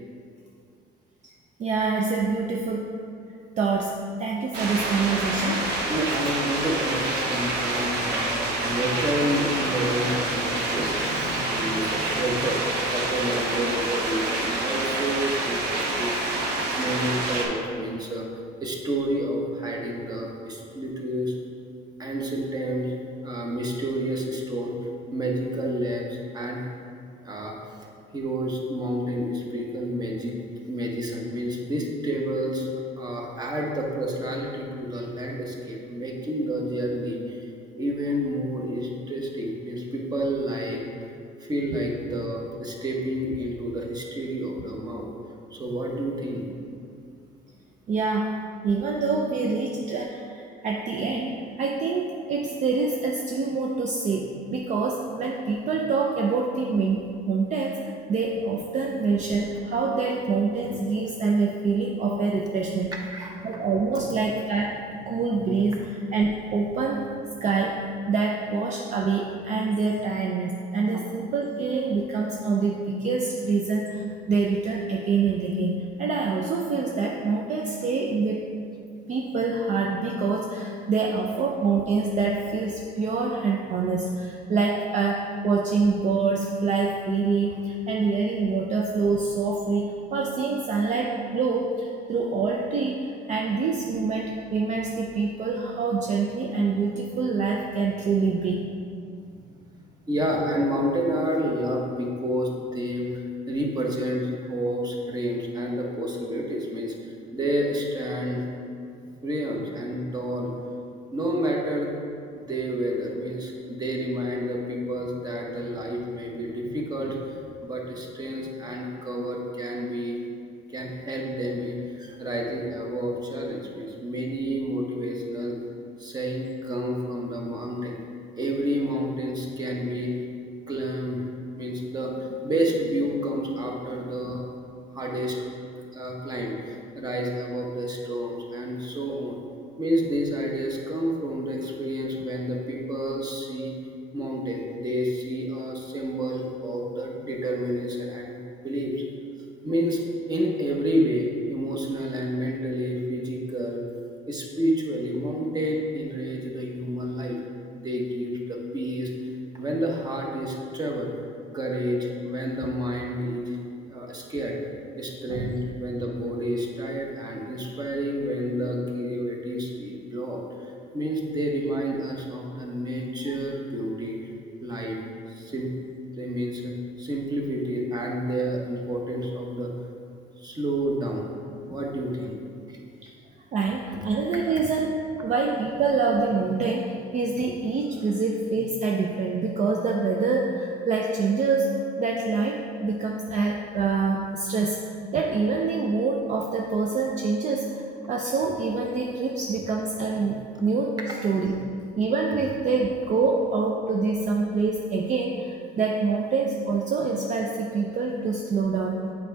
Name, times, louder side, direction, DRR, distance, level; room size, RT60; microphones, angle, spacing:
voice 1, 1.6-2.9 3.6-5.7 47.9-48.4 48.6-62.9 63.4-67.1 67.4-78.5 79.1-98.7 165.3-165.5 183.0-183.1 183.5-185.0 185.2-194.8 195.1-209.0, right 4 dB, 45° right, 0 dB, 0.5 m, -26 dB
sound 1, 4.5-17.5, right 2 dB, 80° right, 1.0 m, -27 dB
voice 2, 5.9-16.3 16.8-18.3 18.6-21.3 22.0-22.9 23.2-24.8 25.1-26.6 27.2-27.6 28.1-30.3 30.7-32.7 33.0-37.5 37.8-40.8 41.4-45.1 45.5-46.5 63.1-63.6 70.9-71.0 81.0-81.1 100.1-108.5 109.2-110.5 111.1-112.0 112.3-120.2 120.7-125.6 126.0-128.0 128.4-130.1 130.7-131.3 131.6-134.5 134.9-135.4 135.9-139.4 139.8-143.7 144.1-148.4 148.6-149.0 149.6-150.0 150.3-153.8 154.3-157.4 157.7-159.1 159.5-161.1 161.5-163.6 163.8-164.6 165.0-174.2 174.6-175.0 175.3-175.7 176.1-179.7 180.4-181.3 181.5-182.3 184.5-184.6, equal, 25° right, 0 dB, 1.0 m, -29 dB
7.5 x 4.7 x 3.4 m, 2.4 s
cardioid pair, 110°, 17 cm